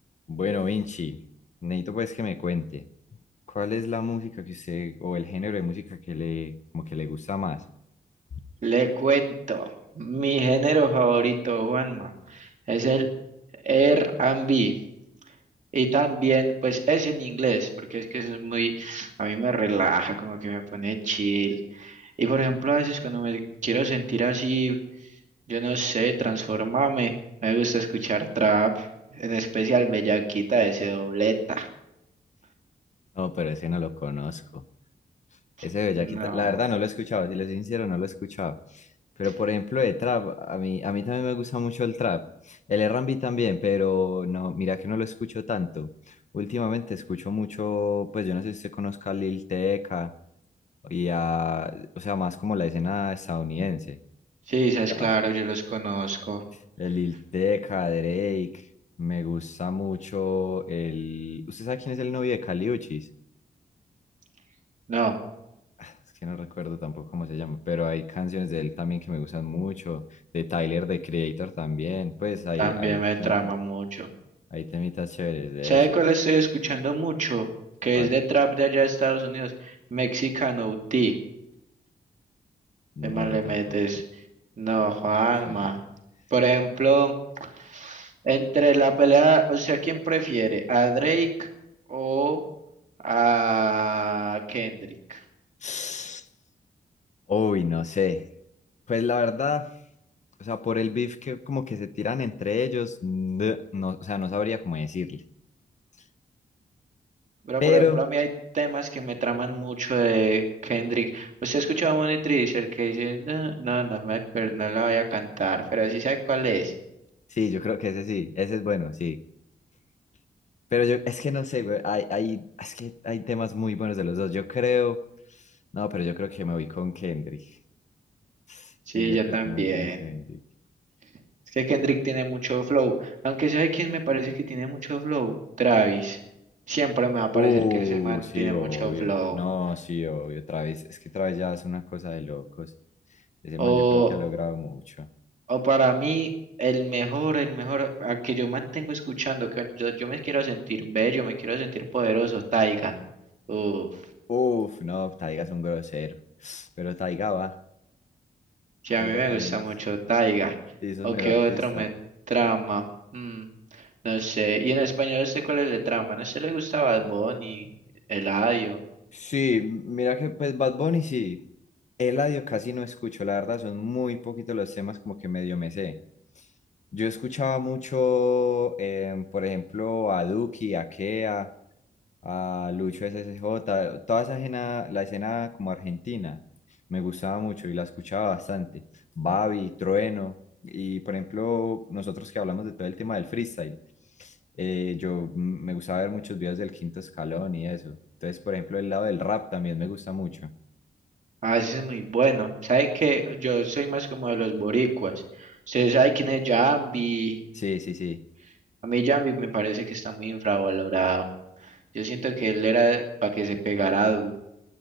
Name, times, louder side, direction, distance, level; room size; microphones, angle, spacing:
voice 1, 0.3-1.2 1.6-2.8 3.5-7.6 33.2-34.6 35.6-38.9 39.2-50.1 50.8-54.0 54.9-55.1 56.8-58.7 59.0-63.1 65.8-66.0 66.2-73.5 74.5-75.8 78.0-78.1 83.0-83.8 85.4-85.5 95.6-96.3 97.3-98.3 98.9-99.7 100.4-105.2 107.6-108.0 117.3-119.2 120.7-125.0 125.3-125.4 125.7-127.5 128.5-130.4 137.3-142.7 143.4-145.1 154.3-157.6 159.0-159.6 160.8-161.8 169.1-171.5 172.0-176.0 176.4-176.5 176.9-181.5 182.2-186.4 186.9-188.8 189.2-190.4 190.6-193.8 194.2-200.5 207.5-208.2, left 5 dB, 50° left, 0.9 m, -29 dB
voice 2, 8.6-13.1 13.6-14.7 15.7-24.8 25.5-27.1 27.4-31.7 36.0-36.5 54.5-56.4 64.9-65.1 72.6-74.1 75.6-77.5 77.8-81.2 83.0-84.0 84.6-85.8 86.3-87.1 87.4-91.5 91.9-92.4 93.0-95.2 107.5-108.3 108.5-116.7 128.9-130.0 131.5-136.2 136.7-137.6 137.9-139.4 143.6-144.1 145.5-146.3 146.6-153.0 153.5-153.9 158.8-160.6 161.0-161.9 162.3-162.8 163.1-167.7 168.1-168.8 201.4-207.4 208.8-211.3 211.6-214.3, right 4 dB, 50° right, 2.8 m, -25 dB
20.0 x 11.5 x 5.4 m
wide cardioid pair, 175°, 16 cm